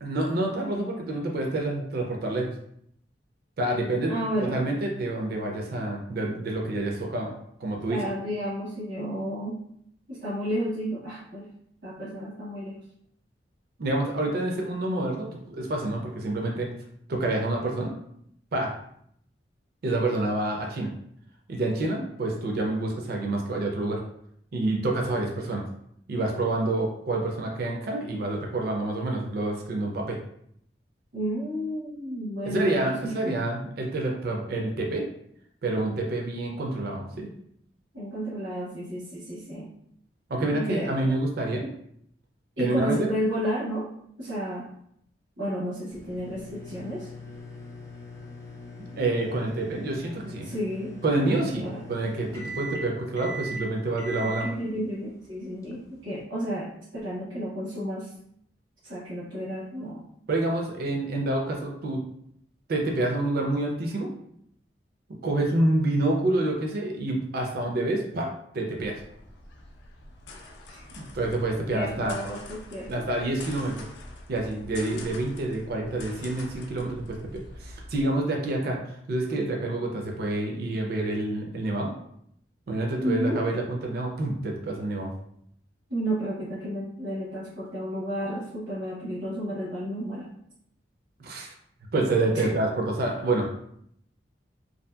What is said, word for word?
No, no tan famoso porque tú no te puedes teletransportar lejos. O sea, depende Ah, bueno, totalmente de donde vayas a, de, de lo que ya hayas tocado, como tú dices. claro, digamos, si yo está muy lejos, digo, ah, bueno, la persona está muy lejos. Digamos, ahorita en este mundo moderno tú- es fácil, ¿no? Porque simplemente tocarías a una persona, pa, y esa persona va a China. Y ya en China, pues tú ya buscas a alguien más que vaya a otro lugar. Y tocas a varias personas. Y vas probando cuál persona queda en Cali y vas recordando más o menos, lo vas escribiendo en papel. Mm, Ese bueno, bueno, sería, ese sí, sería el, teletra- el T P, pero un T P bien controlado, ¿sí? bien controlado, sí, sí, sí, sí, sí. Aunque mira que a mí me gustaría, Y con ese genuinamente, puedes volar, ¿no? O sea, bueno, no sé si tiene restricciones. eh, con el T P, yo siento que sí. Sí, Con el mío sí, bueno. con el que tú te puedes tepear por otro lado, pues simplemente vas de lado a lado. Sí, sí, sí. Que, o sea, esperando que no consumas, o sea, que no tuviera como... Pero digamos, en, en dado caso, tú te tepeas a un lugar muy altísimo, coges un binóculo, yo qué sé, y hasta donde ves, pa, te tepeas. Pero te puedes tepear hasta, Cierto, es cierto. hasta diez kilómetros. Y así, de, de veinte, de cuarenta, de cien, de cien kilómetros te puedes tepear. Sigamos de aquí a acá. Entonces, que de acá en Bogotá se puede ir a ver el, el nevado. Imagínate tú desde acá Ujú. ves la punta del nevado, pum, te tepeas al nevado. Y no, pero qué tal que me teletransporte a un lugar súper mega peligroso, me resbalo y me muera. Pues te tepeas por dos. Bueno,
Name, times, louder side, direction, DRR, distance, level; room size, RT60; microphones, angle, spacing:
voice 1, 0.0-2.5 3.6-7.3 7.6-8.0 13.8-16.7 17.1-17.9 18.5-18.7 19.8-20.9 21.5-24.0 24.5-25.6 26.1-30.2 32.5-35.1 35.6-37.3 40.3-41.7 42.6-43.1 48.8-50.5 51.0-54.5 60.3-62.0 62.7-64.1 65.2-69.0 70.9-72.2 72.9-73.9 74.3-78.8 79.1-81.9 82.7-85.1 91.2-91.5 91.9-93.5, right 2 dB, 55° right, 1 dB, 0.4 m, -28 dB
voice 2, 4.1-4.6 7.9-9.6 10.1-11.5 11.8-12.8 31.1-33.4 37.9-39.7 40.5-41.2 42.6-43.9 44.2-44.7 45.4-47.1 50.4-50.9 51.4-51.8 54.2-58.1 58.8-60.0 70.7-70.8 71.7-73.1 83.0-83.4 85.9-90.3 92.3-92.5, equal, 85° right, -9 dB, 0.9 m, -32 dB
sound 1, 45.9-56.2, equal, 20° left, 0.5 m, -41 dB
Metall Cell, 68.8-78.0, left 2 dB, 70° left, 0.4 m, -45 dB
2.7 x 2.6 x 2.2 m, 0.71 s
head